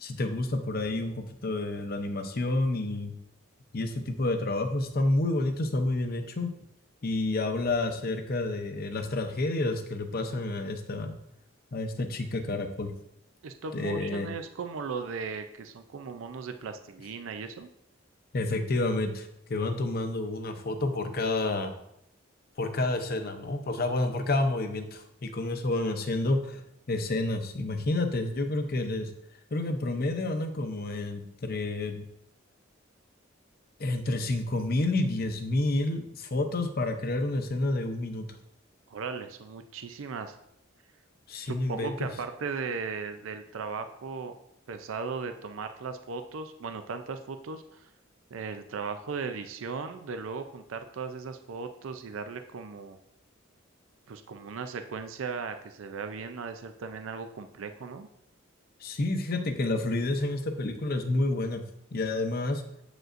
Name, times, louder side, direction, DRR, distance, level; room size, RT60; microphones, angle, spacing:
voice 1, 0.0-3.1 3.7-6.5 7.0-11.1 11.7-12.9 13.7-14.3 18.3-21.7 22.6-26.6 26.9-29.1 29.5-32.1 33.8-38.3 41.3-42.1 58.8-61.7 61.9-62.6, left 2 dB, 50° left, 7 dB, 0.6 m, -29 dB
voice 2, 13.4-17.7 38.9-40.3 41.4-44.4 44.7-47.9 48.3-53.0 54.1-58.1, right 5 dB, 85° right, 8 dB, 0.4 m, -37 dB
7.6 x 5.0 x 2.5 m, 0.80 s
head